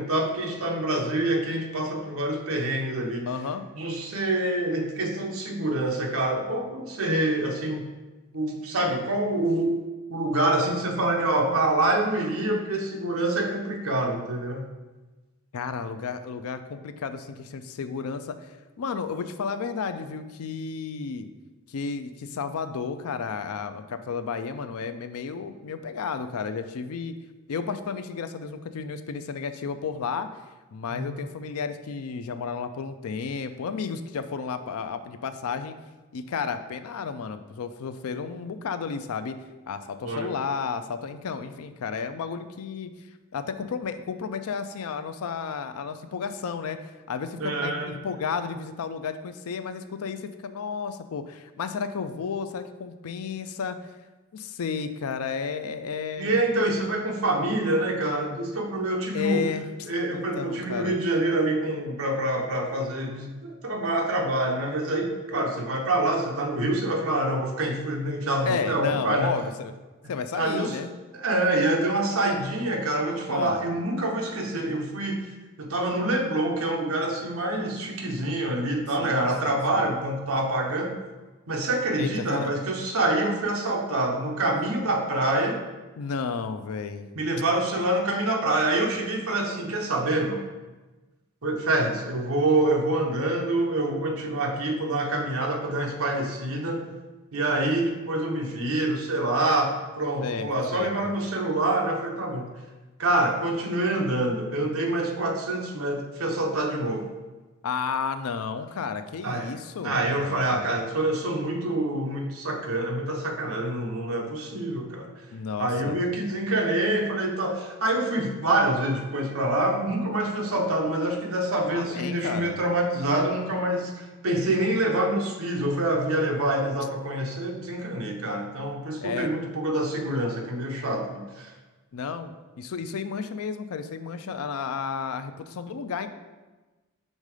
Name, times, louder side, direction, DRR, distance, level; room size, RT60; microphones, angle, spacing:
voice 1, 0.0-3.3 3.7-7.8 8.3-9.8 10.1-14.6 30.9-31.1 40.0-40.3 47.4-47.9 56.2-59.4 59.9-69.3 70.3-70.8 71.1-80.9 81.5-85.6 87.1-90.4 91.4-96.8 97.3-102.5 103.0-107.1 109.2-109.5 109.8-115.1 115.6-131.5, right 1 dB, 70° right, 2 dB, 0.9 m, -26 dB
voice 2, 3.3-3.6 15.5-18.4 18.8-21.3 21.7-27.1 27.5-30.3 30.7-35.7 36.1-39.4 39.7-42.9 43.3-46.8 47.1-53.8 54.3-56.3 59.1-59.9 60.1-61.0 68.4-69.7 70.1-70.9 73.3-73.6 79.0-79.8 82.0-82.5 86.0-87.1 100.2-101.1 107.6-110.7 115.3-116.0 121.7-122.6 129.0-129.3 131.9-136.1, left 5 dB, 75° left, 10 dB, 0.4 m, -32 dB
5.3 x 3.6 x 4.9 m, 1.2 s
head